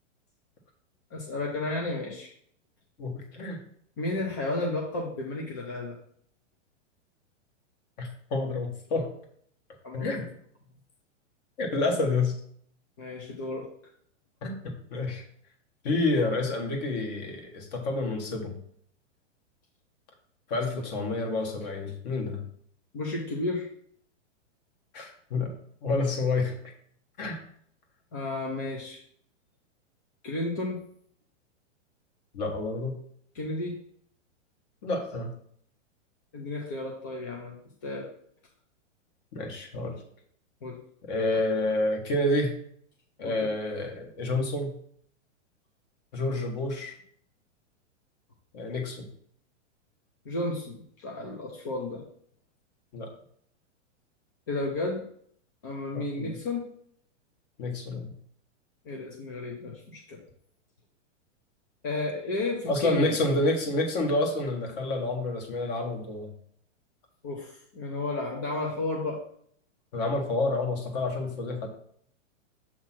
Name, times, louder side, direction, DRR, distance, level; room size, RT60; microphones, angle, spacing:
voice 1, 1.1-2.3 4.0-6.0 9.8-10.2 13.0-13.7 22.9-23.7 28.1-29.0 30.2-30.8 33.3-33.8 36.3-37.6 37.8-38.1 40.6-40.8 43.2-43.5 50.2-52.0 54.5-55.0 55.6-56.7 58.8-60.2 61.8-63.2 67.2-69.2, left 2 dB, 15° left, -2 dB, 0.4 m, -32 dB
voice 2, 3.0-3.6 8.0-9.1 9.9-10.3 11.6-12.3 14.4-15.2 15.8-18.6 20.5-22.4 24.9-25.5 25.8-26.5 27.2-27.4 32.3-33.0 34.8-35.3 39.3-40.0 41.1-42.5 43.2-44.7 46.1-46.9 48.5-49.1 52.9-53.1 55.9-56.4 57.6-58.1 62.7-66.3 69.9-71.7, left 2 dB, 35° left, 3 dB, 1.3 m, -29 dB
7.2 x 2.9 x 5.8 m, 0.63 s
hypercardioid pair, 165°, 37 cm